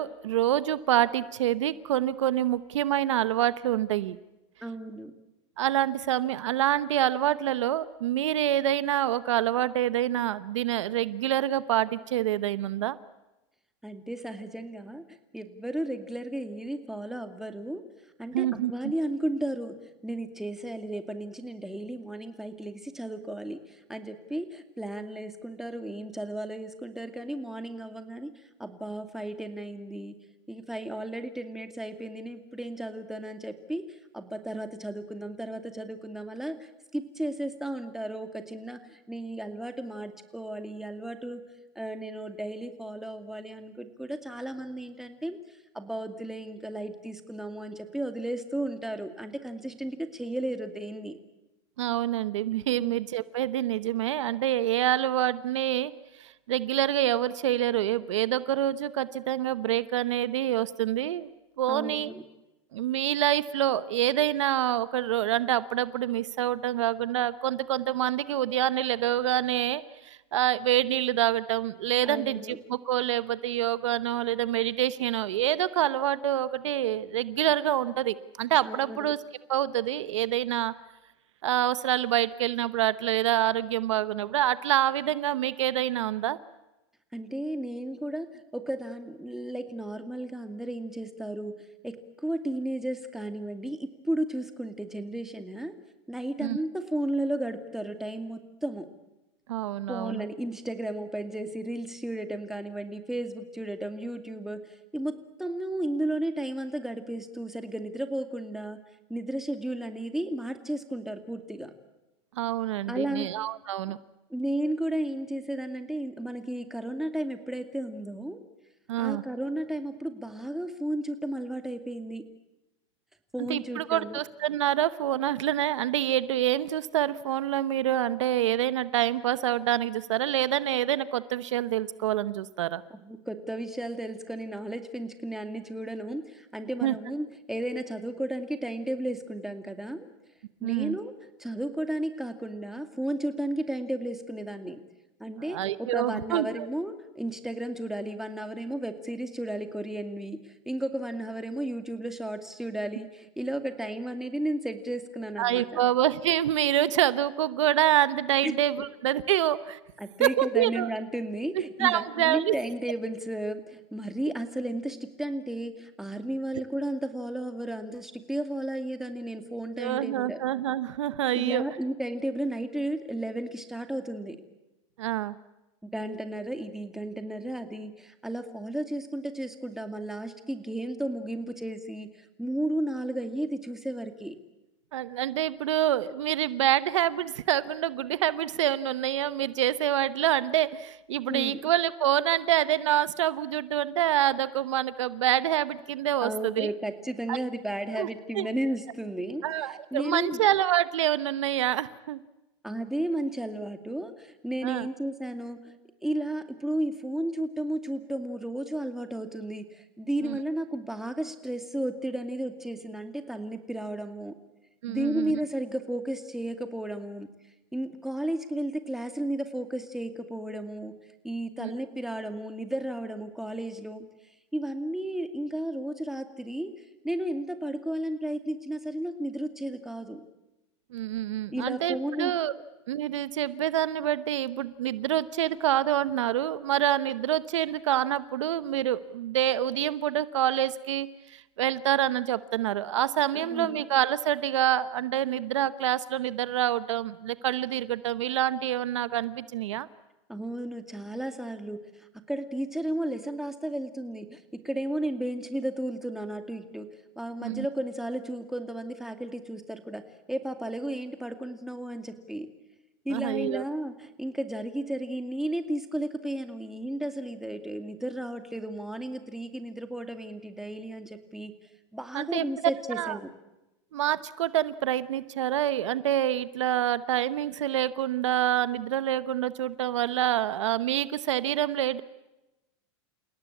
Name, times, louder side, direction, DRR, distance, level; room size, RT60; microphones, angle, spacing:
voice 1, 0.0-4.2 5.6-13.0 18.3-18.7 51.8-55.9 56.2-61.3 61.6-62.1 62.7-79.2 79.5-80.7 81.4-86.4 96.4-96.6 99.5-100.2 112.4-114.0 118.9-119.2 123.5-132.8 136.8-136.9 140.6-141.0 145.5-146.7 155.4-159.8 160.2-160.9 161.5-162.5 169.8-171.6 175.0-175.4 184.9-196.7 197.3-197.4 197.9-198.1 198.3-198.5 199.4-202.2 204.6-204.9 210.2-210.4 214.8-215.4 221.6-221.7 230.9-232.5 232.9-249.9 257.4-257.7 263.1-263.7 272.1-272.5 272.9-273.2 273.9-282.0, right 12 dB, 85° right, 15 dB, 1.0 m, -26 dB
voice 2, 4.6-5.1 13.8-15.0 15.3-17.8 18.2-19.8 20.0-28.3 28.6-30.2 30.5-33.8 34.1-41.4 41.8-45.4 45.7-51.2 52.8-53.0 61.7-62.2 72.0-72.6 78.6-79.1 87.1-91.6 91.8-95.7 96.1-98.9 99.9-105.1 105.4-108.8 109.1-111.7 112.9-113.3 114.3-118.4 119.0-122.2 123.3-124.2 132.9-140.1 140.6-141.1 141.4-144.8 145.2-155.8 158.4-158.6 160.0-170.4 171.3-174.4 175.8-182.1 182.4-184.4 191.3-191.6 196.2-200.4 202.6-205.7 206.0-214.4 214.9-217.3 217.7-220.9 221.2-224.0 224.5-226.7 227.0-230.2 231.5-232.4 243.4-243.8 250.3-251.9 252.1-256.9 257.2-262.5 263.0-271.5 271.9-273.3, right 1 dB, ahead, 7 dB, 2.3 m, -34 dB
29.5 x 17.5 x 8.5 m, 0.99 s
supercardioid pair, 125°, 15 cm